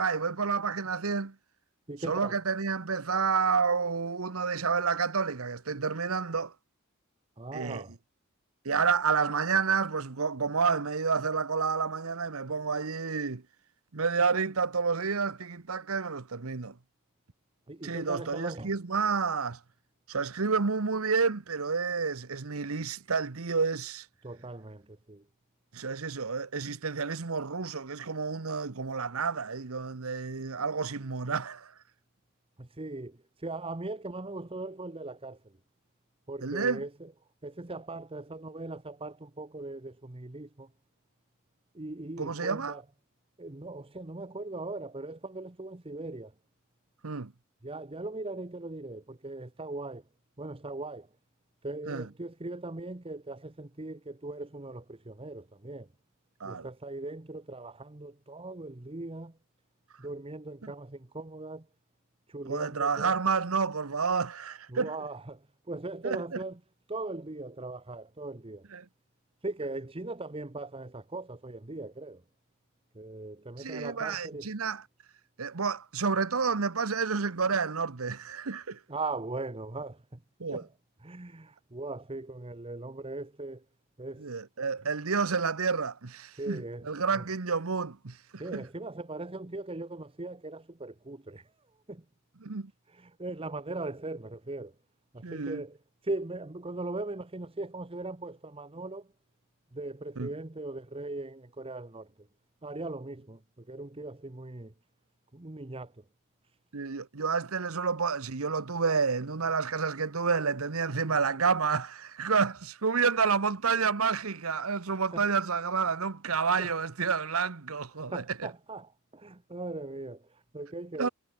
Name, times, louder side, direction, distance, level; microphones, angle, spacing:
voice 1, 0.0-1.3 2.1-6.5 7.5-7.8 8.6-13.4 13.9-16.7 17.8-19.6 20.1-24.1 25.7-31.7 36.4-36.8 42.2-42.8 47.0-47.3 51.9-52.1 56.4-56.7 60.6-60.7 62.5-64.9 66.0-66.4 68.7-68.8 73.6-74.8 75.4-78.8 80.4-80.6 84.2-88.6 92.4-92.7 95.2-95.6 100.2-100.3 106.7-118.5 121.0-121.1, right 5 dB, 75° right, 1.0 m, -29 dB
voice 2, 1.9-2.4 7.4-7.9 17.7-18.7 24.2-24.8 25.1-25.2 32.6-35.4 36.3-37.1 37.4-40.7 41.7-42.8 43.4-46.3 47.6-50.0 50.4-51.1 51.6-55.9 56.4-59.3 60.0-61.6 62.3-63.2 64.7-65.4 65.7-66.6 66.9-68.6 69.4-72.2 72.9-74.5 78.9-80.0 80.5-80.7 81.0-83.6 84.0-84.2 86.4-86.8 87.1-87.2 88.4-91.4 91.9-92.0 92.9-94.7 95.1-95.8 96.0-99.1 99.7-102.1 102.6-103.4 103.7-104.7 105.3-105.9 115.1-115.2 116.6-116.7 118.1-121.1, right 2 dB, 25° right, 1.0 m, -39 dB
head